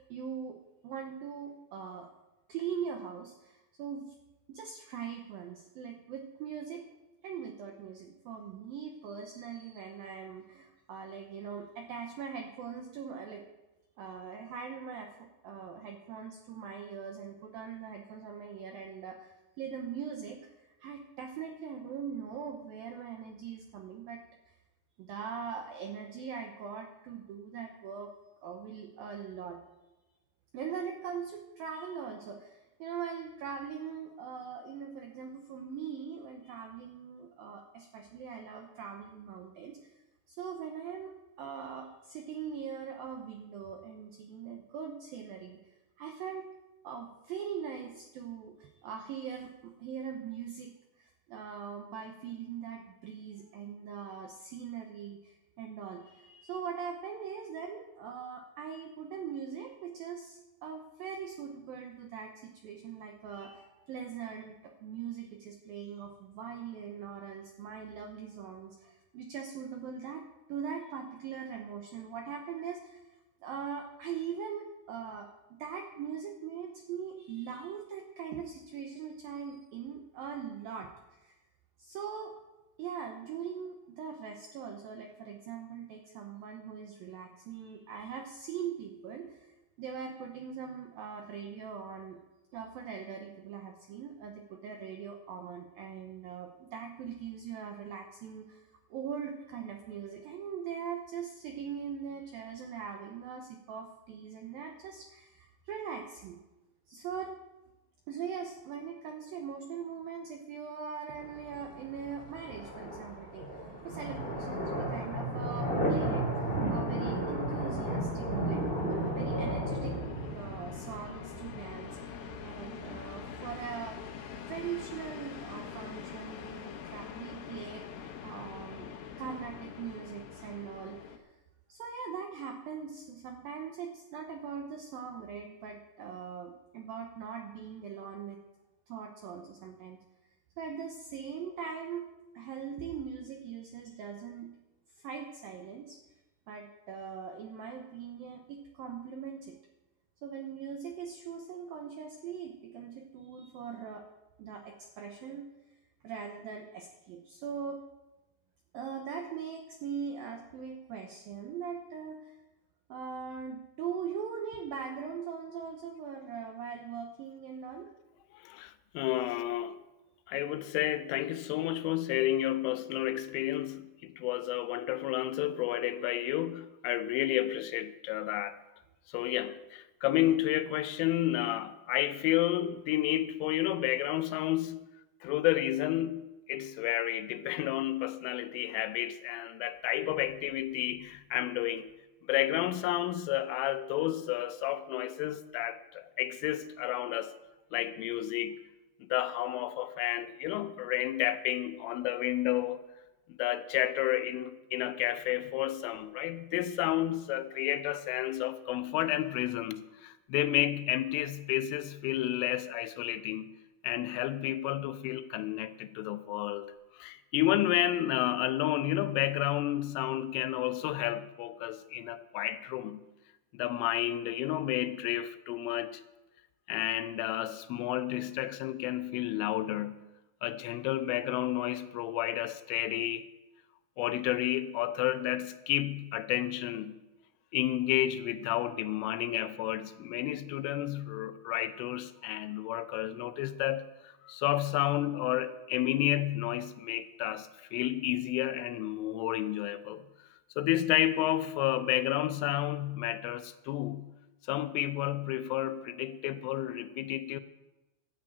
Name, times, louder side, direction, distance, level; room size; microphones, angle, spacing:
voice 1, 0.1-2.1 2.5-4.1 4.5-6.8 7.2-13.5 14.0-24.2 24.5-24.6 25.0-28.1 28.4-29.6 30.5-39.9 40.3-45.6 46.0-46.5 46.8-70.2 70.5-81.3 81.8-82.3 82.8-92.2 92.5-106.4 106.9-107.4 108.1-120.0 120.3-124.0 124.5-128.9 129.2-131.3 131.7-138.4 138.9-140.0 140.6-142.1 142.3-144.5 144.9-146.0 146.5-149.6 150.2-154.0 154.4-155.5 156.0-157.8 158.7-162.4 162.9-167.9, right 7 dB, 80° right, 2.1 m, -41 dB
sound 1, 111.2-125.1, right 1 dB, 20° left, 1.8 m, -34 dB
sound 2, 116.9-131.2, left 8 dB, 70° left, 2.8 m, -45 dB
voice 2, 168.3-169.8 170.3-178.6 179.1-184.8 185.2-191.9 192.2-197.3 197.7-198.6 199.0-202.9 203.3-213.5 213.8-216.7 217.0-223.0 223.5-226.0 226.7-230.0 230.4-233.2 234.0-237.0 237.5-250.1 250.6-254.1 254.5-257.4, left 14 dB, 90° left, 3.3 m, -31 dB
12.5 x 8.8 x 8.8 m
omnidirectional pair, 5.6 m